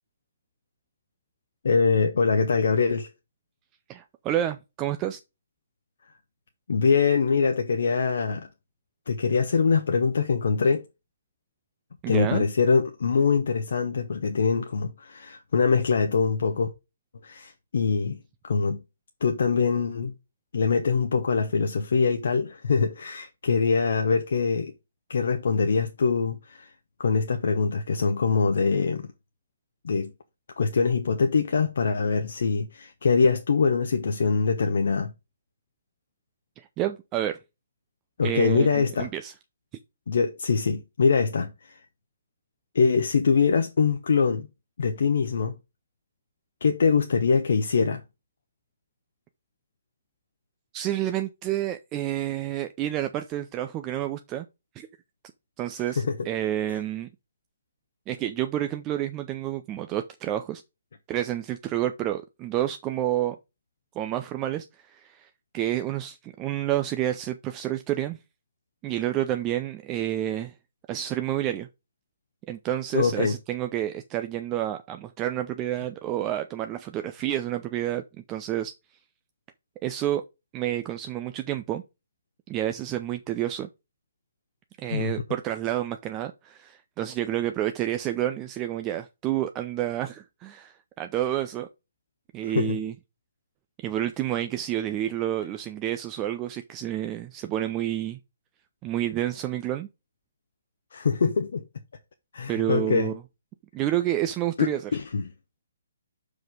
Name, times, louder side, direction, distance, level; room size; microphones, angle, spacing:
voice 1, 1.6-3.1 6.7-8.5 9.1-10.8 12.1-16.7 17.2-18.2 18.4-18.8 19.2-20.1 20.5-24.7 25.1-26.7 27.0-29.1 29.8-30.1 30.6-35.1 38.2-39.1 40.1-41.8 42.7-44.5 44.8-45.5 46.6-48.0 55.9-56.2 56.7-56.8 72.9-73.4 84.9-85.1 92.4-92.8 100.9-101.6 102.3-103.2 104.6-105.3, left 5 dB, 65° left, 0.9 m, -23 dB
voice 2, 3.9-5.2 12.0-12.4 36.8-37.4 38.2-39.3 50.7-54.5 54.8-54.9 55.6-57.1 58.1-60.6 61.1-63.4 64.0-68.2 68.8-70.5 70.9-71.7 72.5-78.0 78.3-78.7 79.8-80.2 80.5-81.8 82.5-83.7 84.8-91.7 92.3-92.9 93.8-98.2 98.8-99.9 102.5-103.2 103.7-104.9, right 12 dB, 25° right, 0.6 m, -29 dB
6.0 x 4.9 x 5.1 m
figure-of-eight pair, 135°, 0 cm